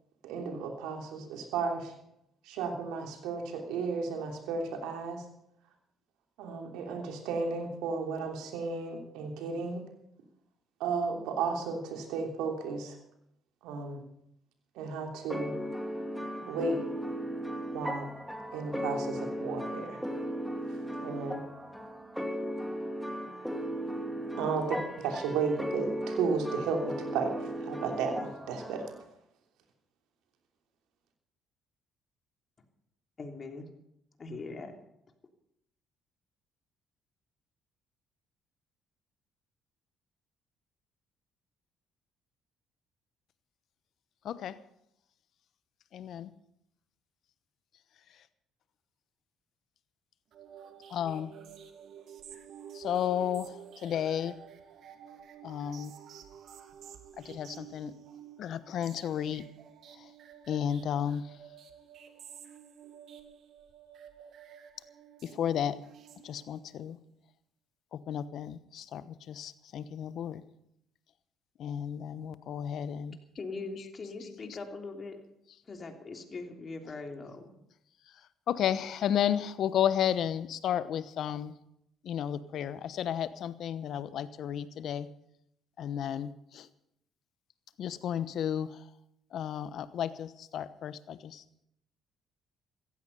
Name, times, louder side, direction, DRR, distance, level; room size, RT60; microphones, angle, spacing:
voice 1, 0.2-1.9 2.4-5.2 6.4-9.8 10.8-13.0 13.6-14.0 14.7-15.5 16.5-16.8 17.7-18.1 18.5-20.0 21.0-21.4 24.4-28.9, right 5 dB, 80° right, 3 dB, 3.1 m, -34 dB
sound 1, 15.3-29.0, equal, ahead, 3.0 m, -36 dB
voice 2, 33.2-33.7 34.2-34.8 73.4-75.2 75.6-77.5, left 3 dB, 40° left, 4 dB, 3.2 m, -41 dB
voice 3, 44.2-44.6 45.9-46.3 48.1-48.2 50.9-51.3 52.7-54.4 55.4-55.9 57.2-57.9 58.4-59.4 59.9-60.1 60.5-61.4 65.2-65.8 66.2-67.0 67.9-70.4 71.6-73.2 73.7-73.9 74.2-74.6 78.1-81.5 82.0-85.1 85.8-86.7 87.8-88.9 89.3-91.6, left 9 dB, 65° left, 14 dB, 1.0 m, -33 dB
sound 2, 50.3-66.7, right 8 dB, 65° right, 1.9 m, -51 dB
16.0 x 14.5 x 5.5 m, 0.77 s
supercardioid pair, 65°, 0 cm